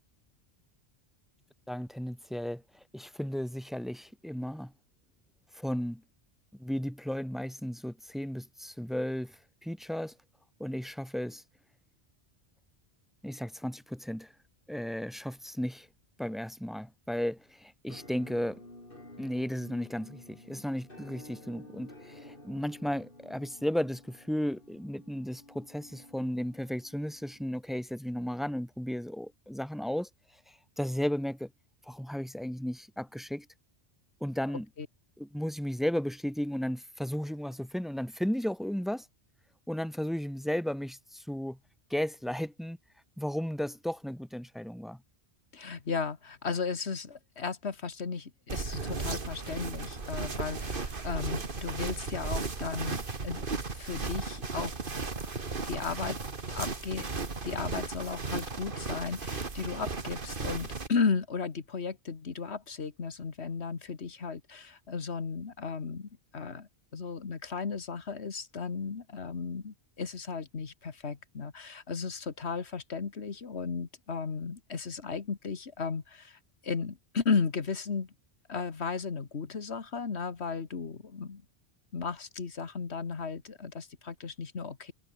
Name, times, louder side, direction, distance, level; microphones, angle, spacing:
voice 1, 1.7-2.6 2.9-4.7 5.5-6.0 6.6-10.1 10.6-11.4 13.2-14.3 14.7-15.9 16.2-18.6 19.2-30.1 30.5-31.5 31.8-33.5 34.2-34.7 35.2-39.1 39.7-41.6 41.9-42.8 43.2-45.0, equal, ahead, 2.5 m, -34 dB
Musical instrument, 17.9-27.7, left 1 dB, 55° left, 5.5 m, -52 dB
voice 2, 45.5-53.4 53.7-54.8 55.7-56.2 56.5-78.1 78.5-81.4 81.9-84.9, left 5 dB, 85° left, 1.9 m, -35 dB
sound 1, 48.5-60.9, right 4 dB, 55° right, 2.1 m, -35 dB
omnidirectional pair, 1.1 m